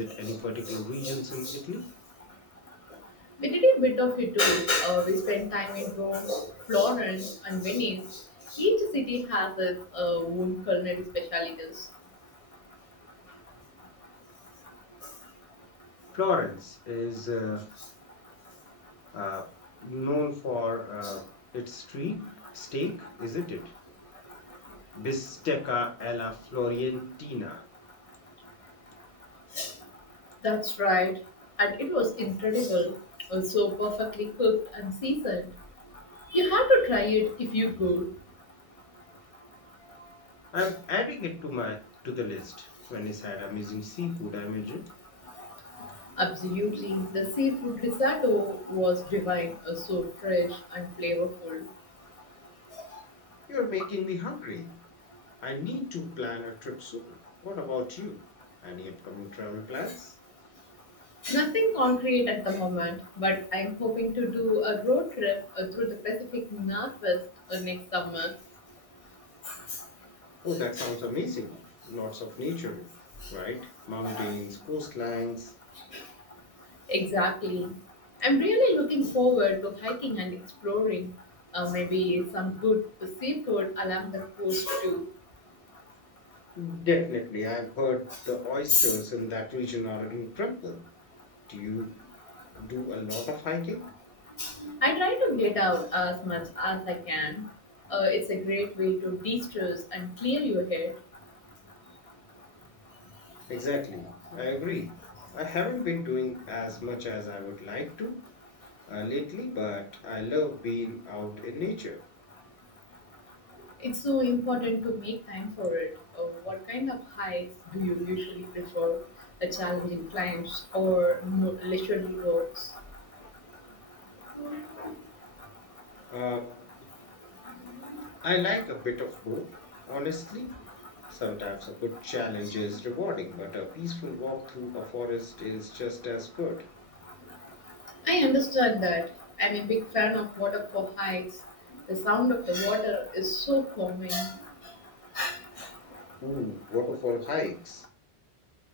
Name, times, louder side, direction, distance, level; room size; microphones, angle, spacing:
voice 1, 0.0-1.9 16.1-17.7 19.1-19.4 19.8-21.2 21.5-23.6 24.9-27.6 40.5-41.8 42.0-44.8 53.5-54.8 55.4-57.2 57.4-58.2 58.6-60.1 70.4-72.9 73.3-75.5 86.6-90.8 91.5-92.0 92.5-93.9 103.5-104.9 105.3-108.2 108.9-112.0 126.1-126.7 128.2-129.4 129.9-130.6 131.1-136.7 146.2-147.9, left 3 dB, 85° left, 1.0 m, -33 dB
voice 2, 0.7-1.2 1.4-1.5 3.4-8.0 8.5-11.0 11.3-11.8 21.0-21.1 29.6-29.7 30.4-31.2 31.6-32.9 33.3-35.4 36.3-38.1 40.6-40.7 46.2-51.6 61.2-67.2 67.5-68.3 70.8-70.9 74.0-74.3 75.9-76.0 76.9-77.7 78.2-80.3 80.6-81.1 81.5-85.1 88.7-88.9 93.1-93.2 94.4-97.4 97.9-100.9 113.8-115.9 116.2-117.4 117.7-118.5 118.7-119.0 119.4-122.7 124.3-124.9 138.1-139.0 139.4-141.2 141.9-144.3 145.2-145.7, left 2 dB, 40° left, 0.6 m, -28 dB
3.1 x 2.4 x 2.8 m
omnidirectional pair, 1.1 m